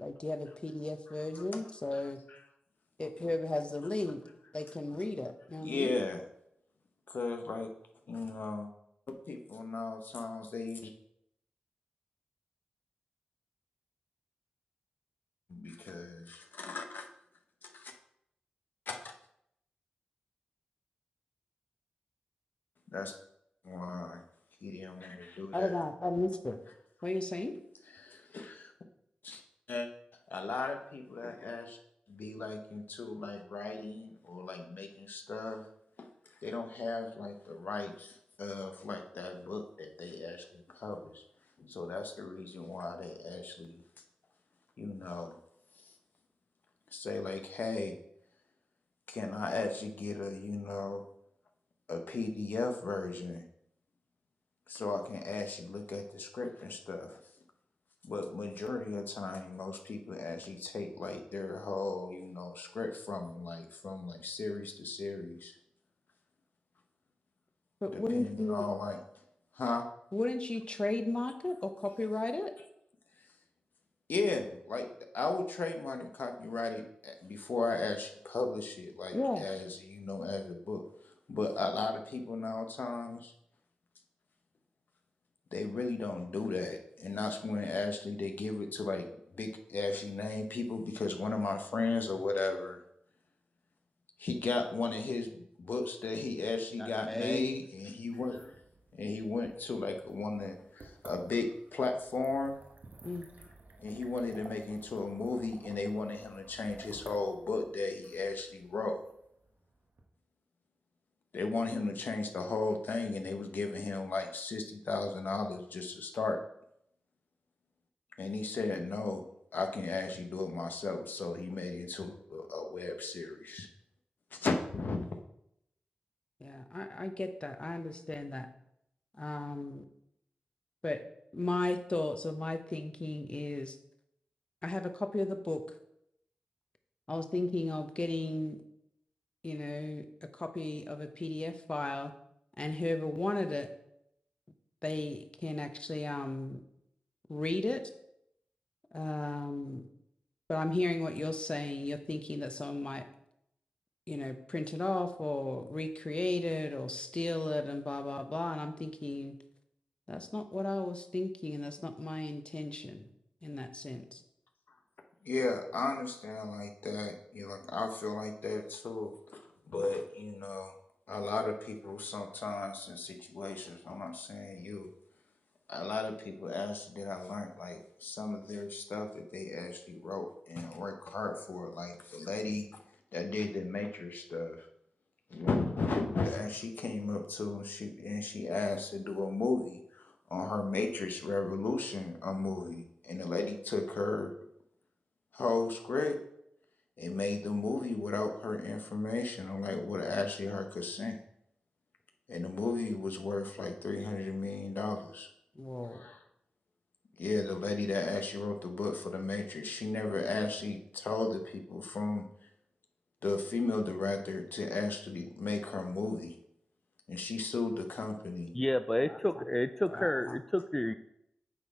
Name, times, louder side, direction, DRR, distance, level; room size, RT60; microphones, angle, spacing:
voice 1, 0.0-2.2 3.0-4.2 4.5-6.0 25.5-26.6 27.0-27.6 67.8-68.6 70.1-72.5 79.1-79.5 103.0-103.3 126.4-128.5 129.2-129.8 130.8-131.0 131.3-133.8 134.6-135.6 137.1-138.6 139.4-142.1 142.6-143.7 144.8-146.6 147.3-147.9 148.9-149.9 150.5-153.0 154.1-159.4 160.1-163.1 163.4-164.2 205.5-206.1 219.9-220.4, left 2 dB, 35° left, 8 dB, 0.9 m, -35 dB
voice 2, 1.1-1.6 1.9-2.4 3.8-3.9 5.6-6.2 7.1-7.7 8.1-8.7 9.1-10.9 15.5-17.1 17.6-17.9 18.9-19.1 22.9-23.1 23.6-24.2 24.6-25.8 27.8-28.7 29.2-29.4 29.7-29.9 30.3-31.8 32.1-35.7 36.0-36.1 36.4-41.2 41.6-43.8 44.8-45.4 46.9-48.0 49.1-51.0 51.9-53.4 54.7-57.2 58.0-65.5 67.9-69.0 69.5-69.8 72.6-72.7 74.1-74.9 75.1-80.8 81.3-83.3 85.5-89.1 89.4-92.8 94.2-98.5 98.9-101.5 101.7-102.6 103.4-103.5 103.8-109.0 111.3-116.4 118.2-123.7 124.3-125.1 165.2-170.7 171.1-174.9 175.7-182.7 183.1-184.7 185.3-194.3 195.3-196.2 197.0-201.2 202.3-205.3 205.8-206.2 207.2-212.3 213.2-216.3 217.1-218.5, left 3 dB, 80° left, 5 dB, 0.8 m, -36 dB
voice 3, 96.8-97.5 218.5-220.9, left 1 dB, 10° left, 10 dB, 0.4 m, -31 dB
sound 1, 98.1-110.0, right 2 dB, 70° right, 1.2 m, -55 dB
8.7 x 4.3 x 4.7 m, 0.77 s
cardioid pair, 50°, 3 cm